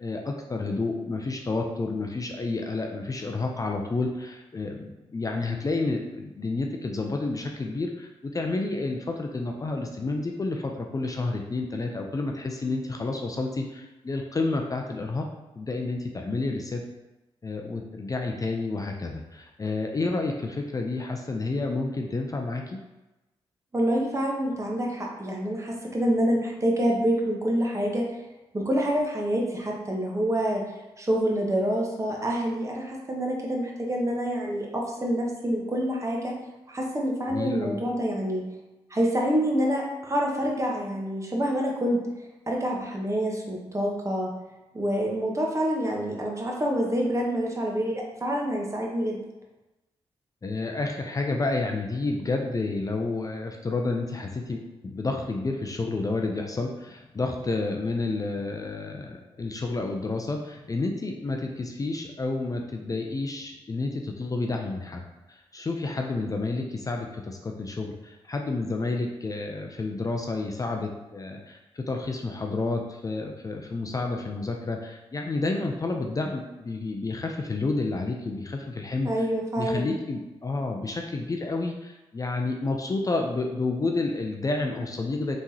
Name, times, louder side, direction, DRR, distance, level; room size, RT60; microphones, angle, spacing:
voice 1, 0.0-15.3 15.6-16.8 17.4-22.8 37.2-37.8 50.4-65.0 65.3-79.3 79.6-85.4, left 3 dB, 30° left, 2 dB, 0.5 m, -30 dB
voice 2, 23.7-28.0 28.5-30.6 31.0-36.3 36.7-38.4 38.9-42.0 42.5-44.3 44.7-49.2 79.0-79.9, equal, 25° right, -1 dB, 1.0 m, -27 dB
3.5 x 3.0 x 2.8 m, 1.0 s
supercardioid pair, 45°, 11 cm